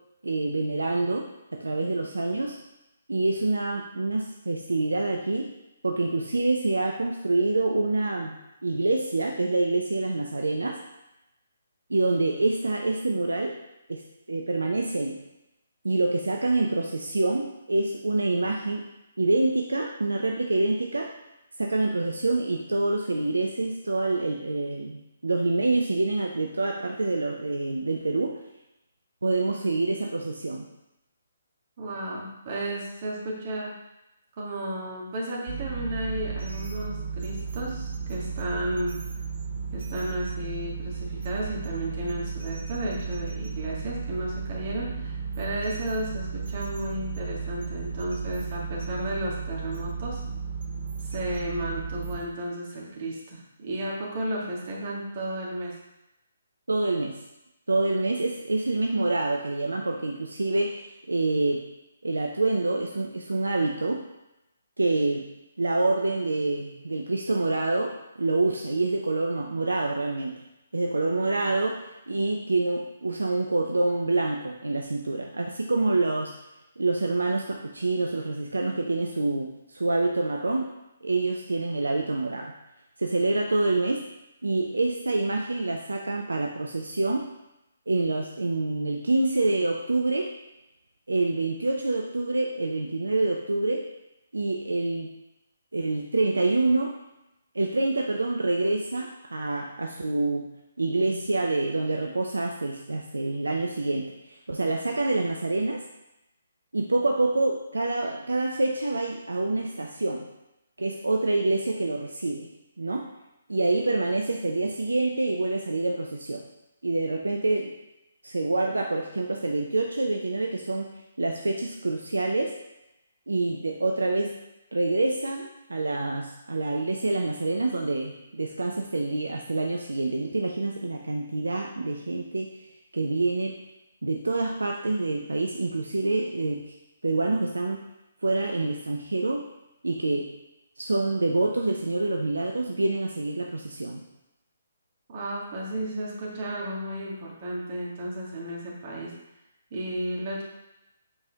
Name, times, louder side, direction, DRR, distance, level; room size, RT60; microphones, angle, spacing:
voice 1, 0.2-1.3 1.5-2.6 3.1-5.5 5.8-8.4 8.6-10.8 11.9-13.5 13.9-14.0 14.3-15.2 15.8-18.8 19.2-21.1 21.6-25.0 25.2-28.3 29.2-30.6 56.7-57.2 57.7-61.6 62.0-64.0 64.8-65.3 65.6-70.4 70.7-76.3 76.8-80.7 81.0-82.5 83.0-84.0 84.4-87.3 87.9-90.3 91.1-93.8 94.3-95.1 95.7-96.9 97.5-100.5 100.8-105.8 106.7-110.3 110.8-112.5 112.8-113.1 113.5-116.4 116.8-117.7 118.2-120.9 121.2-122.5 123.3-124.3 124.7-132.5 132.9-133.5 134.0-136.7 137.0-137.8 138.2-139.4 139.8-140.3 140.8-144.0, right 2 dB, 70° right, 1 dB, 0.6 m, -26 dB
voice 2, 31.8-33.8 34.4-39.0 39.7-50.2 51.0-55.7 145.1-149.1 149.7-150.4, right 1 dB, 40° right, -3 dB, 1.9 m, -33 dB
sound 1, 35.5-52.2, right 5 dB, 55° right, 1.0 m, -34 dB
7.7 x 4.4 x 3.5 m, 0.92 s
figure-of-eight pair, 135°, 0 cm